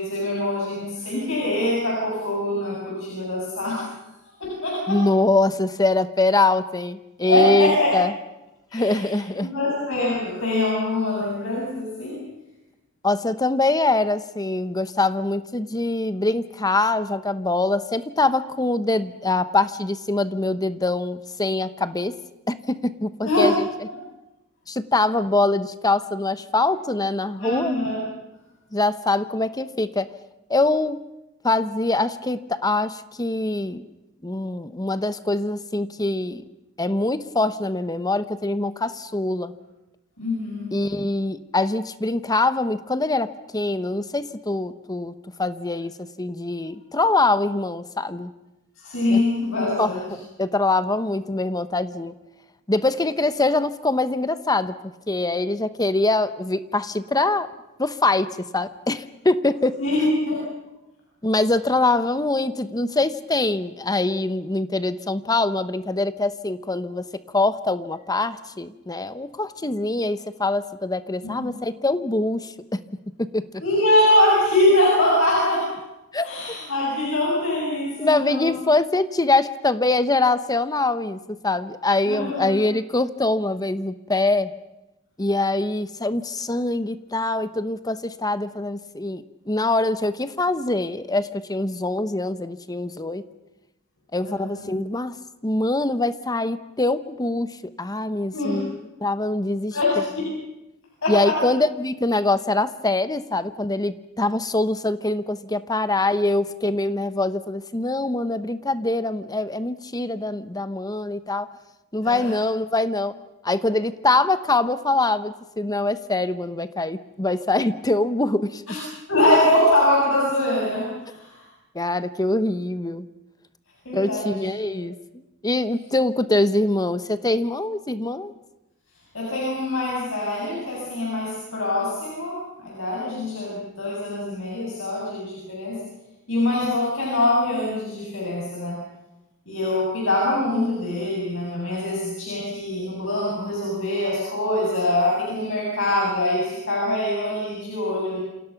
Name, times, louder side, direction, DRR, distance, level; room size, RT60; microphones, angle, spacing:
voice 1, 0.0-3.8 4.4-5.0 7.2-7.9 8.7-9.0 9.4-12.3 23.2-23.5 27.4-28.0 40.2-40.7 48.8-50.0 59.8-60.4 71.2-71.5 73.6-75.7 76.2-78.5 82.1-82.6 94.2-94.7 98.3-98.6 99.7-100.2 101.0-101.3 112.0-112.3 118.7-118.8 119.1-121.4 123.8-124.5 129.1-135.8 136.3-138.8 139.5-148.2, left 1 dB, 65° left, -4 dB, 7.9 m, -23 dB
voice 2, 4.9-8.1 8.7-9.5 13.0-22.1 22.5-23.7 24.7-27.8 28.7-30.1 30.5-31.0 31.4-33.8 34.2-36.4 36.8-39.5 40.7-45.1 45.4-45.9 46.2-48.3 49.1-49.2 49.8-52.1 52.7-57.5 57.8-58.3 58.5-59.8 61.2-67.0 67.3-72.8 73.2-73.5 76.1-76.6 78.0-84.5 85.2-93.2 94.1-95.2 95.4-99.7 101.1-111.5 111.9-113.2 113.4-118.6 121.7-123.1 123.9-124.9 125.4-128.3, left 2 dB, 20° left, 12 dB, 0.9 m, -23 dB
28.0 x 28.0 x 5.9 m, 0.98 s
head